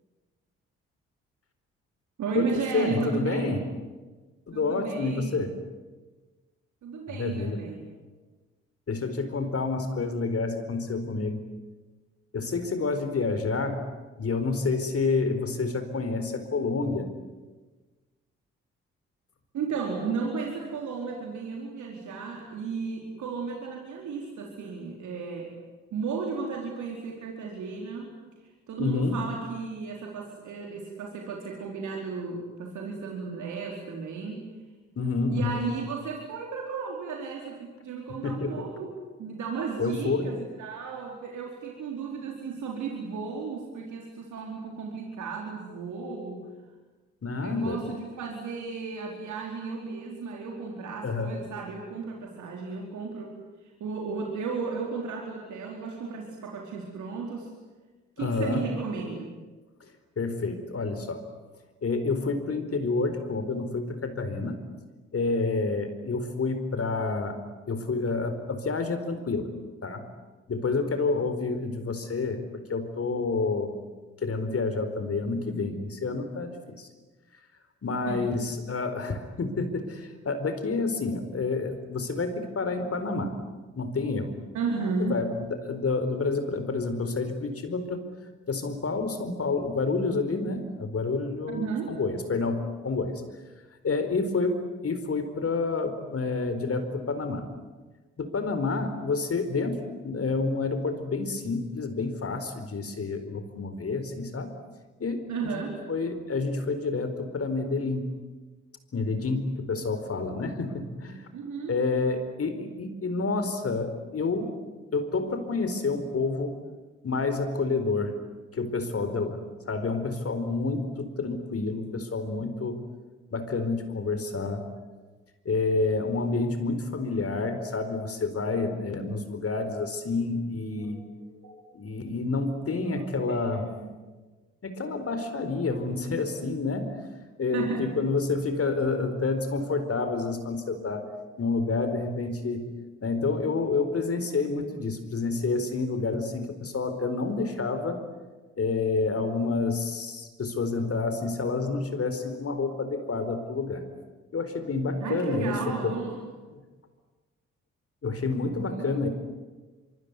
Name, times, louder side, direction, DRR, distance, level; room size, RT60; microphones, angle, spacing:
voice 1, 2.2-3.6 4.5-5.4 6.8-7.9 19.5-25.5 25.9-28.2 28.7-34.5 35.3-38.9 39.2-46.5 47.4-53.4 53.6-57.5 58.2-59.4 78.1-78.3 84.5-85.2 91.5-92.0 105.3-105.8 111.3-111.8 122.2-122.3 124.3-124.4 130.8-131.4 132.8-133.4 137.5-138.0 155.0-156.2 158.7-158.9, right 5 dB, 70° right, 0 dB, 4.6 m, -34 dB
voice 2, 2.7-3.7 4.5-5.5 7.1-7.6 8.9-11.4 12.3-13.9 14.2-17.1 28.8-29.2 35.0-35.7 38.2-38.6 39.8-40.3 47.2-47.8 51.0-51.3 58.2-58.6 60.2-61.2 61.8-64.6 65.1-67.4 67.7-69.5 69.8-70.0 70.5-72.4 72.7-73.7 74.2-76.9 77.8-83.3 83.8-84.3 85.0-88.0 88.5-93.1 93.8-94.6 94.8-97.4 98.2-104.5 105.0-105.6 105.9-108.1 108.9-111.3 111.7-114.5 114.9-116.6 117.0-118.1 118.5-119.4 119.7-122.8 123.3-124.6 125.4-131.0 131.7-133.7 134.6-136.9 137.4-141.0 141.4-142.7 143.0-148.0 148.6-153.8 154.3-155.6 155.8-155.9 158.0-159.1, left 3 dB, 50° left, 8 dB, 4.5 m, -29 dB
25.0 x 24.5 x 9.8 m, 1.3 s
hypercardioid pair, 45°, 31 cm